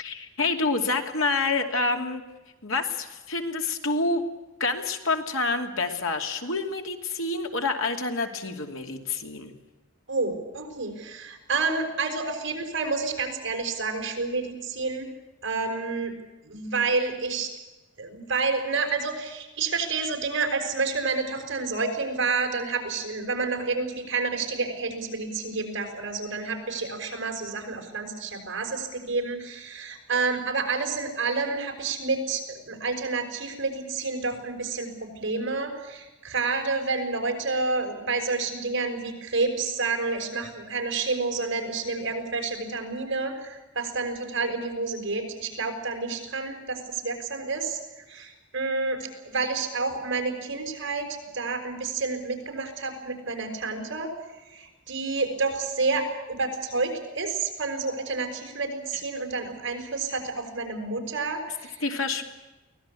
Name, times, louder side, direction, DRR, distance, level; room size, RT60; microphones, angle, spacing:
voice 1, 0.0-2.2 2.6-4.2 4.6-9.5 61.8-62.2, left 3 dB, 80° left, 4 dB, 2.8 m, -27 dB
voice 2, 10.1-15.1 15.4-16.1 16.4-17.5 18.0-61.8, right 4 dB, 60° right, 4 dB, 5.8 m, -29 dB
24.0 x 18.0 x 8.5 m, 1.1 s
head